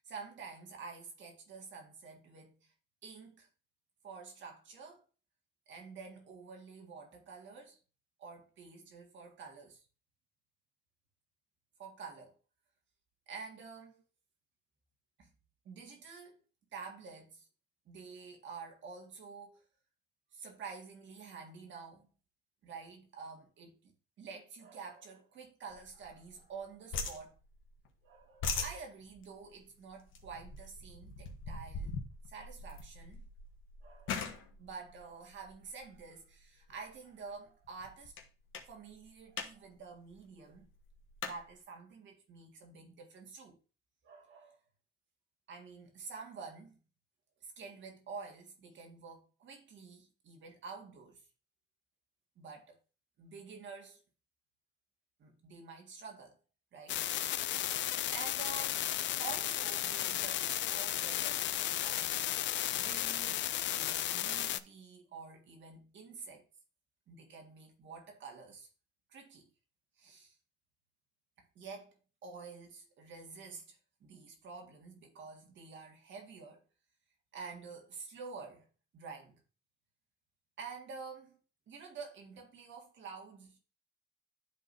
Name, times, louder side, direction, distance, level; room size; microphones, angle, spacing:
voice 1, 0.0-2.7 3.0-3.5 4.0-5.0 5.7-7.8 8.2-9.9 11.8-12.3 13.3-14.0 15.2-15.3 15.7-16.4 16.7-17.5 17.9-19.6 20.3-22.1 22.6-27.4 28.0-31.9 32.3-33.2 33.8-38.1 38.7-40.7 41.2-43.6 44.0-44.6 45.5-46.8 47.4-51.2 52.4-52.8 53.2-54.0 55.2-56.4 56.7-57.0 58.1-58.9 59.2-61.5 61.8-66.5 67.1-68.7 69.1-69.5 70.0-70.4 71.4-71.9 72.2-76.6 77.3-78.7 78.9-79.4 80.6-81.4 81.7-83.6, right 5 dB, 70° right, 2.0 m, -49 dB
Screwdriver Taps and Coin Jar Noises, 25.7-26.6 26.9-27.9 28.2-36.0 36.6-36.9 37.3-37.4 37.6-38.2 38.5-38.7 39.0-39.5 39.8-39.9 40.1-41.4, left 4 dB, 85° left, 1.2 m, -41 dB
sound 1, 56.9-64.6, left 13 dB, 65° left, 0.4 m, -34 dB
11.5 x 3.9 x 2.7 m
cardioid pair, 90°, 20 cm